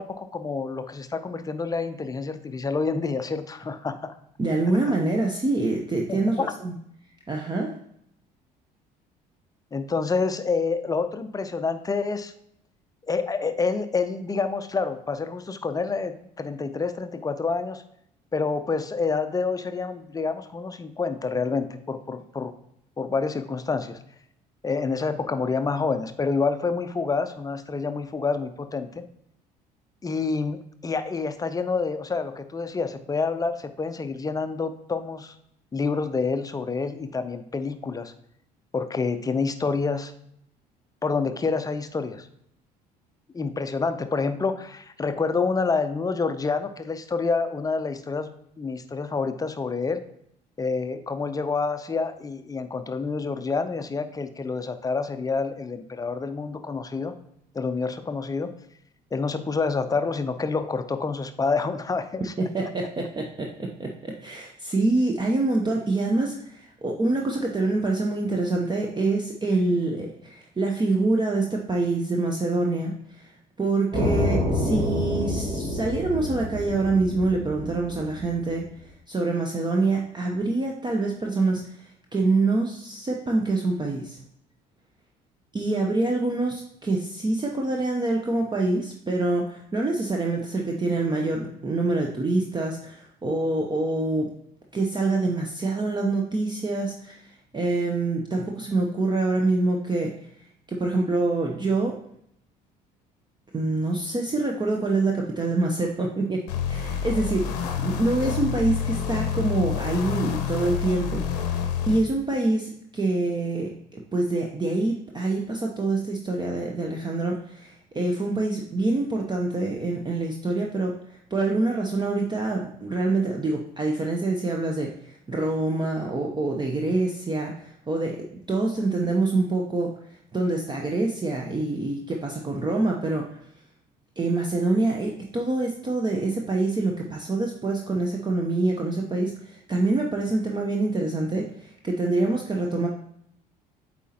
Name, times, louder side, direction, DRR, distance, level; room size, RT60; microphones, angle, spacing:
voice 1, 0.0-4.1 4.9-5.0 6.1-6.5 9.7-12.3 13.1-17.8 18.3-22.5 23.0-24.0 24.6-29.0 30.0-35.3 35.7-38.1 38.7-40.1 41.0-42.3 43.3-50.0 50.6-57.2 57.5-58.5 59.1-62.5, left 4 dB, 15° left, 9 dB, 0.6 m, -28 dB
voice 2, 4.4-6.7 7.3-7.7 62.4-84.2 85.5-94.3 94.7-100.1 100.7-102.0 103.5-133.4 134.2-142.9, right 2 dB, 20° right, 1 dB, 0.8 m, -26 dB
sound 1, 73.9-78.7, left 1 dB, 40° right, 1.9 m, -28 dB
sound 2, 106.5-112.0, left 8 dB, 70° left, 0.7 m, -28 dB
8.3 x 4.2 x 2.9 m, 0.73 s
figure-of-eight pair, 55°, 21 cm